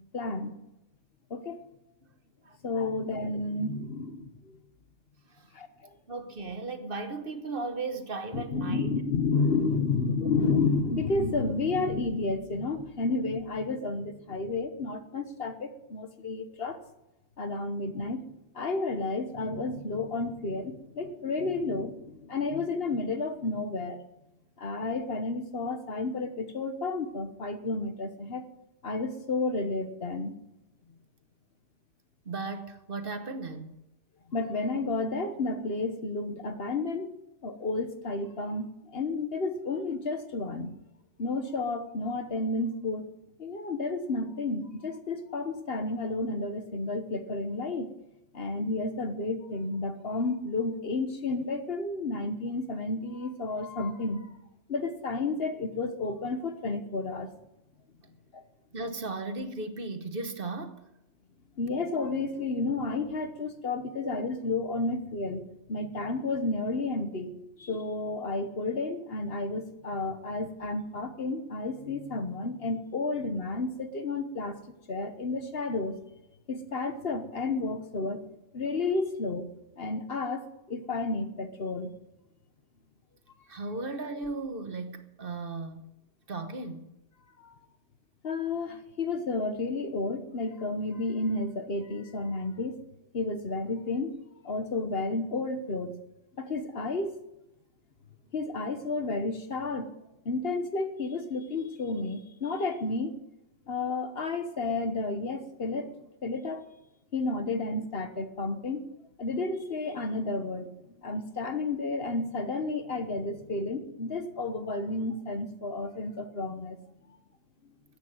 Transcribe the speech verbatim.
plan. Okay, so then Okay, like why do people always drive at night? because uh, we are idiots, you know. Anyway, I was on this highway, not much traffic, mostly trucks. Around midnight, I realized I was low on fuel, like really low, and I was in the middle of nowhere. I finally saw a sign for a petrol pump uh, five kilometers ahead. I was so relieved then. But what happened then? But when I got there, the place looked abandoned, a old style pump, and there was only just one. No shop, no attendance booth. You know, there was nothing. Just this pump standing alone under a single flickering light. And here's the weird thing: the pump looked ancient, like from nineteen seventies or something. But the sign said it was open for twenty-four hours. That's already creepy. Did you stop? Yes, obviously, you know, I had to stop because I was low on my fuel. My tank was nearly empty. So I pulled in and I was, uh, as I'm parking, I see someone, an old man sitting on plastic chair in the shadows. He stands up and walks over really slow and asks if I need petrol. How old are you like uh talking? Uh, he was uh, really old, like uh, maybe in his eighties or nineties. He was very thin, also wearing old clothes. But his eyes, his eyes were very sharp, intense, like he was looking through me, not at me. Uh, I said, uh, yes, fill it, fill it up. He nodded and started pumping. I didn't say another word. I'm standing there and suddenly I get this feeling, this overwhelming sense for sense of wrongness.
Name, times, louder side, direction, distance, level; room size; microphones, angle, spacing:
voice 1, 0.1-0.5 1.3-1.6 2.6-4.6 5.5-5.9 8.3-16.8 17.4-18.3 18.5-24.0 24.6-28.5 28.8-30.3 34.3-37.1 37.4-40.7 41.2-43.1 43.4-47.9 48.3-54.3 54.7-57.3 58.3-58.4 61.6-67.3 67.6-74.6 74.9-76.0 76.5-78.2 78.5-79.5 79.8-81.9 87.4-87.5 88.2-92.8 93.1-94.2 94.4-95.9 96.4-97.2 98.3-99.9 100.2-103.2 103.7-106.6 107.1-108.9 109.2-110.7 111.0-116.8 117.1-117.2, left 3 dB, 55° left, 1.4 m, -31 dB
voice 2, 6.1-8.9 10.2-10.3 32.2-33.8 58.7-60.8 83.5-85.9 86.3-86.9, right 3 dB, 50° right, 1.4 m, -36 dB
14.0 x 8.9 x 8.9 m
omnidirectional pair, 1.2 m